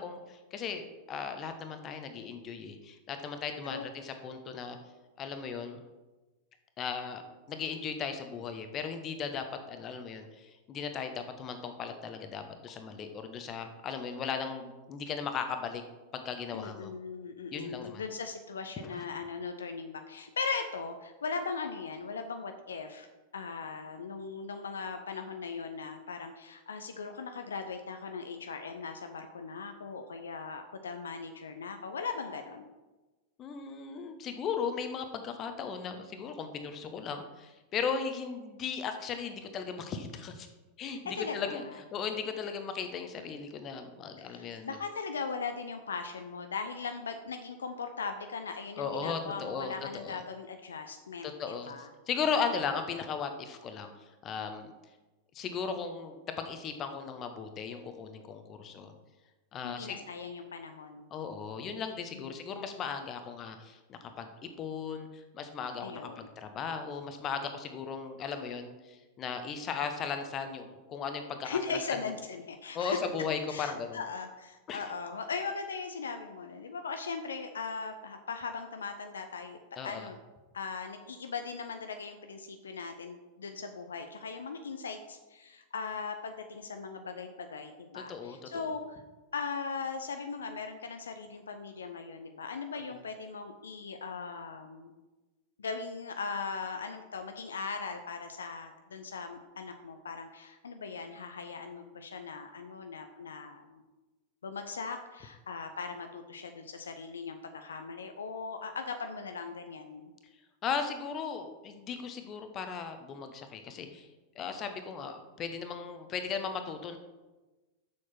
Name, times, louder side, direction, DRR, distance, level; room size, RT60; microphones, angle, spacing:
voice 1, 0.0-4.8 5.2-5.8 6.8-7.2 7.5-15.8 16.1-16.9 17.5-18.0 18.9-19.0 33.4-40.5 40.8-44.8 48.8-50.2 51.2-54.7 55.3-58.9 59.5-60.1 61.1-71.6 71.9-72.0 72.7-74.0 74.7-74.9 79.8-80.1 87.9-88.8 92.7-93.0 110.6-114.1 114.3-117.0, left 6 dB, 30° left, 7 dB, 1.1 m, -37 dB
voice 2, 16.5-23.1 23.3-32.7 41.2-41.6 44.2-51.9 59.6-61.1 62.1-62.5 65.8-66.2 71.4-73.0 73.5-79.6 79.8-80.2 80.5-89.0 89.3-94.9 95.6-103.8 104.4-110.1, left 5 dB, 70° left, 7 dB, 0.6 m, -39 dB
7.3 x 6.4 x 6.0 m, 1.2 s
figure-of-eight pair, 90°, 0 cm